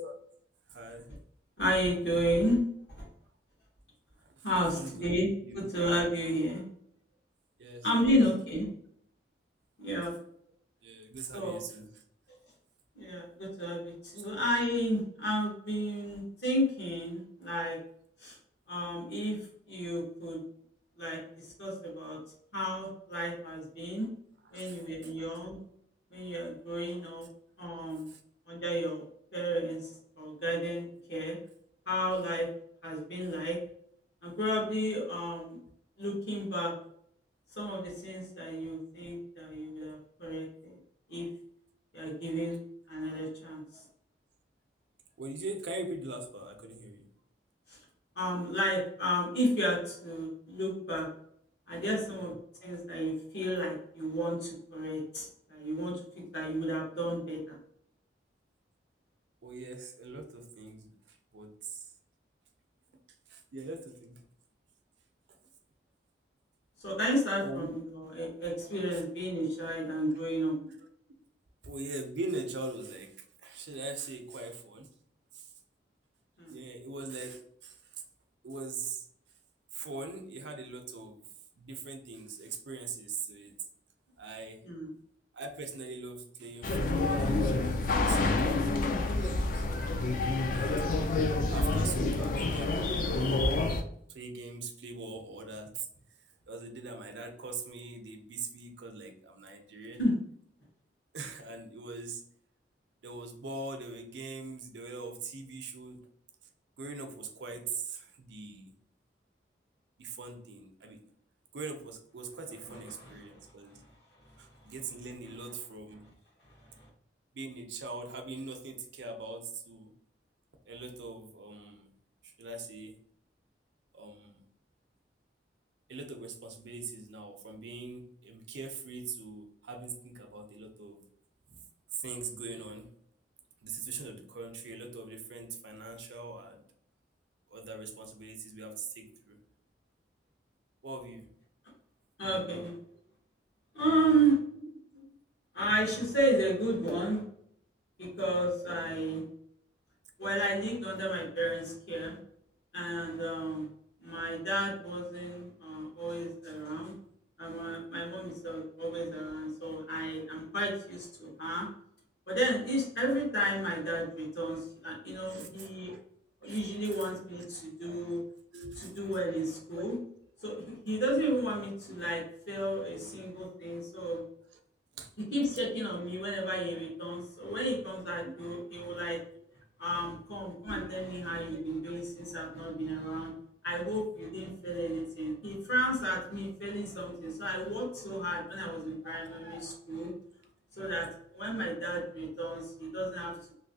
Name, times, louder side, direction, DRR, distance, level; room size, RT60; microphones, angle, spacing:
voice 1, 0.7-1.1 4.2-5.7 7.6-8.3 10.8-12.0 14.1-14.3 24.5-25.1 28.1-28.2 45.2-47.1 52.2-52.4 59.4-61.9 63.3-64.2 65.3-65.4 67.4-67.7 68.9-69.0 70.6-70.7 71.6-74.9 75.3-75.5 76.5-78.0 78.4-79.1 79.7-81.2 81.5-83.5 84.2-84.6 85.3-89.7 90.5-90.8 91.5-93.5 94.1-96.0 96.5-100.0 101.1-102.2 103.0-106.1 106.8-108.7 110.0-111.0 111.5-113.8 114.4-116.2 117.3-119.9 120.7-121.9 122.2-123.0 123.9-124.4 125.9-131.0 131.5-131.7 131.9-132.9 133.6-136.6 137.5-139.4 140.8-141.3 144.9-145.1 165.3-166.0 166.4-167.1 168.5-168.9 169.7-169.9 174.5-174.6 174.9-175.1 178.2-178.3 180.8-182.0, right 3 dB, 80° right, 5 dB, 0.6 m, -42 dB
voice 2, 1.6-2.6 3.0-3.1 4.4-6.6 7.8-8.7 9.8-10.1 11.3-11.6 12.9-17.8 18.2-18.4 18.7-19.4 19.7-20.4 21.0-22.2 22.5-24.1 24.5-25.6 26.1-27.3 27.6-28.1 28.5-29.0 29.3-29.8 30.2-31.4 31.9-32.5 32.8-33.6 34.2-35.6 36.0-36.7 37.6-40.8 41.1-41.3 41.9-42.6 42.9-43.8 47.7-47.8 48.1-51.1 51.7-52.3 52.6-57.6 66.8-67.8 68.2-70.6 76.4-76.5 84.6-84.9 100.0-100.2 142.2-142.8 143.7-144.4 145.5-147.2 148.0-149.2 150.2-152.2 152.7-153.7 154.0-156.9 157.4-161.7 162.3-165.9 166.4-168.2 168.8-170.0 170.4-174.2 175.3-179.2 179.8-183.3 183.6-190.1 190.7-191.1 191.3-193.5, right 1 dB, 70° left, -2 dB, 1.4 m, -32 dB
sound 1, 86.6-93.8, left 2 dB, 45° left, 0.3 m, -28 dB
3.1 x 2.7 x 2.7 m, 0.67 s
head